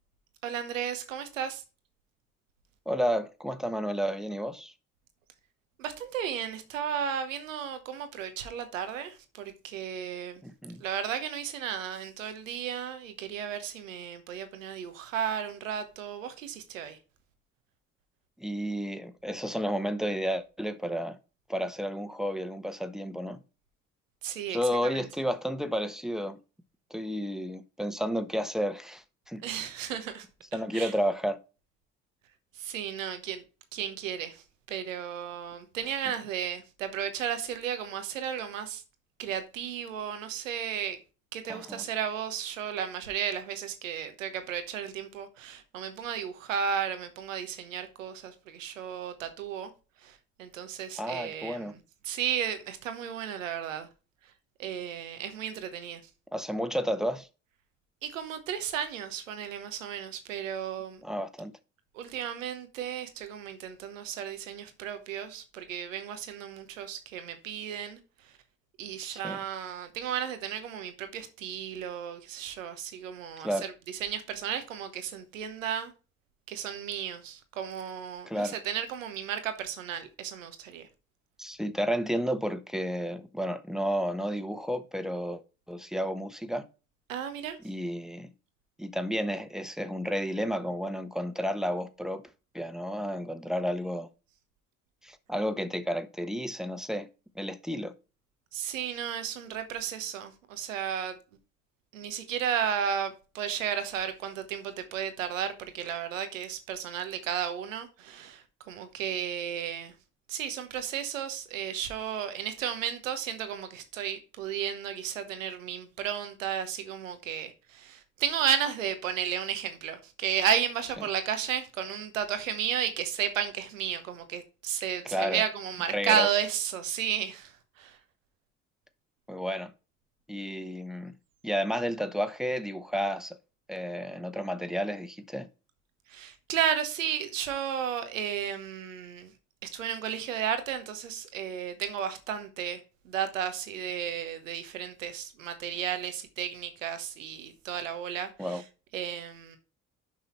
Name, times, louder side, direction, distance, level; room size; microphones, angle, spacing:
voice 1, 0.4-1.6 5.8-10.4 10.8-17.0 24.2-24.6 24.8-24.9 29.4-30.3 30.7-30.9 32.6-33.4 33.7-34.4 34.7-38.8 39.2-41.0 41.3-49.7 50.0-51.6 52.0-53.9 54.6-56.0 58.0-61.0 61.9-68.0 68.8-75.9 76.5-80.8 87.1-87.6 98.5-101.2 101.9-109.9 110.3-127.5 127.8-128.0 136.1-139.3 139.6-142.8 143.0-148.6 148.9-149.6, right 9 dB, 85° right, 1.0 m, -33 dB
voice 2, 2.9-4.7 10.4-10.8 18.4-21.2 21.5-23.4 24.5-26.4 26.9-29.4 30.5-31.4 36.0-36.1 41.5-41.8 51.0-51.8 56.3-57.3 61.0-61.5 69.1-69.4 73.4-73.7 78.3-78.5 81.4-85.4 85.7-86.7 87.6-88.3 88.8-92.2 92.5-94.1 95.0-97.1 97.3-97.9 125.0-125.4 125.9-126.3 129.3-129.7 130.3-131.1 131.4-133.4 133.7-135.5 148.4-148.6, equal, ahead, 1.1 m, -31 dB
8.8 x 5.6 x 4.3 m
hypercardioid pair, 45°, 38 cm